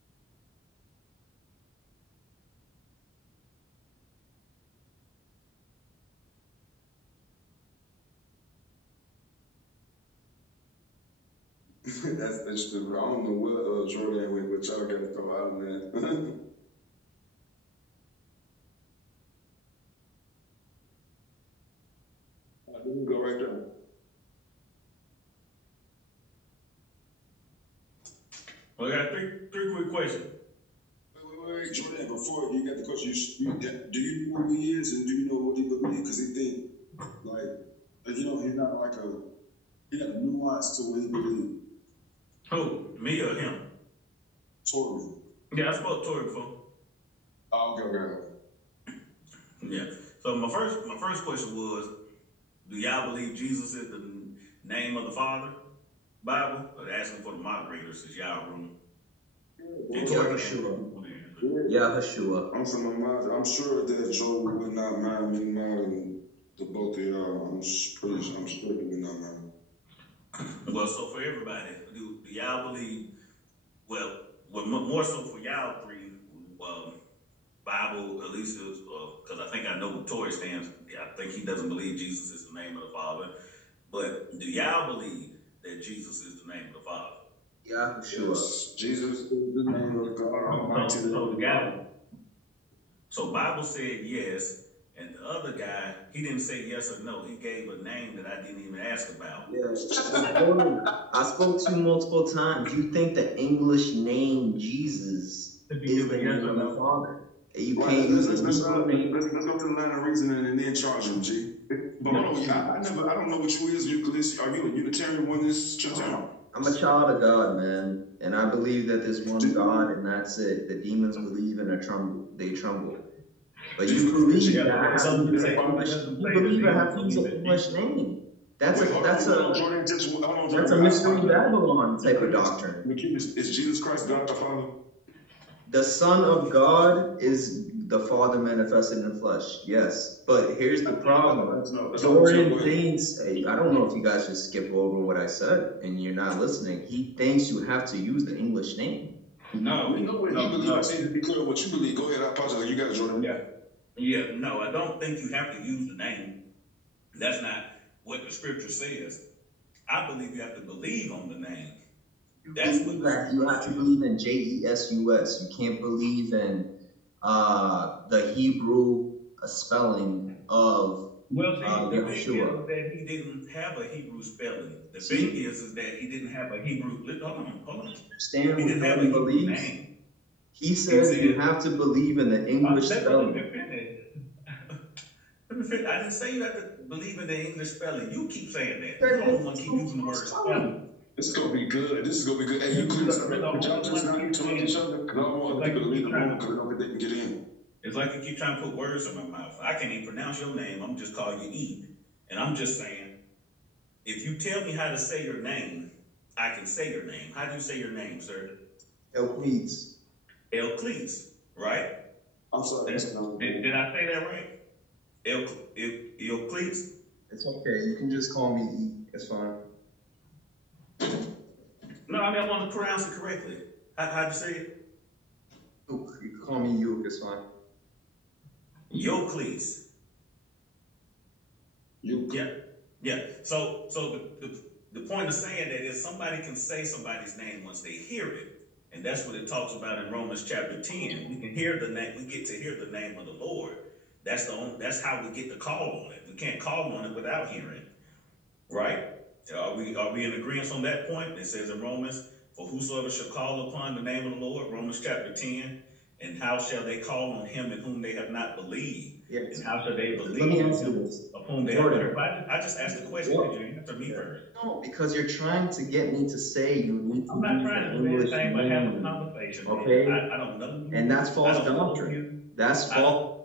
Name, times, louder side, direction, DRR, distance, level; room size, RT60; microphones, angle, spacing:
voice 1, 11.8-16.3 22.7-23.6 31.1-36.5 37.2-37.5 38.0-39.2 39.9-41.5 44.7-45.1 47.5-48.2 59.6-60.1 61.4-61.7 62.5-66.1 66.6-69.4 88.1-91.6 99.9-100.3 107.8-116.1 119.4-119.9 123.9-125.8 128.7-131.4 132.0-134.7 141.3-142.7 149.9-153.2 191.2-197.3 212.5-213.6 221.0-221.3 221.8-221.9 232.0-232.3, left 1 dB, 70° left, -2 dB, 4.1 m, -29 dB
voice 2, 28.8-29.3 29.5-30.2 33.4-33.5 34.3-34.5 42.4-43.6 45.5-46.5 49.6-51.9 52.6-54.3 54.6-55.5 56.2-58.7 59.9-61.3 64.4-64.6 68.1-68.3 70.4-73.0 73.9-74.1 74.5-76.9 77.7-83.6 83.9-85.3 85.6-87.1 89.7-90.0 90.4-91.7 93.1-94.5 95.0-99.4 100.2-100.4 105.7-106.8 112.0-112.7 115.9-116.2 116.6-116.8 123.6-124.0 124.5-125.6 125.8-127.8 135.3-135.5 137.2-137.3 141.0-141.2 143.7-143.8 146.2-146.3 149.0-149.1 149.4-149.9 150.3-150.8 153.2-153.3 154.0-156.3 157.1-157.6 158.0-159.2 159.9-161.7 162.6-162.9 163.6-163.8 166.0-166.1 170.2-170.3 171.3-177.9 178.6-179.7 180.9-181.3 182.6-184.8 185.5-190.8 192.7-194.8 195.1-195.2 195.6-196.4 197.8-201.7 202.3-203.1 204.0-205.9 206.4-208.5 210.5-211.2 211.6-211.8 212.9-213.0 213.4-214.4 215.2-215.9 216.2-216.8 222.1-223.6 224.0-224.6 228.9-229.7 232.3-232.4 233.0-234.5 234.9-238.4 238.9-243.7 244.2-247.8 248.7-249.0 249.5-252.2 252.6-255.7 256.2-259.1 259.5-261.0 261.5-264.4 267.3-271.1 271.4-272.4 272.9-273.1, equal, 10° left, -5 dB, 6.0 m, -33 dB
voice 3, 60.0-60.8 61.7-62.5 87.7-88.4 99.5-99.8 100.1-100.8 101.1-105.5 105.9-107.1 107.5-109.1 116.5-118.0 118.2-123.0 123.8-128.2 128.6-129.6 130.5-132.8 135.7-141.5 142.0-149.0 162.4-166.6 167.2-169.0 169.4-170.2 170.5-170.9 171.6-172.5 175.0-175.3 177.8-177.9 178.2-179.7 180.6-183.4 189.0-189.3 189.7-190.7 209.1-209.8 217.4-219.5 225.9-227.4 259.3-259.5 260.3-261.0 261.6-262.0 262.9-263.4 264.0-264.2 264.5-269.1 269.7-270.2 270.9-272.1 272.6-273.1, right 1 dB, 90° right, 2 dB, 2.6 m, -25 dB
15.5 x 9.2 x 4.1 m, 0.72 s
head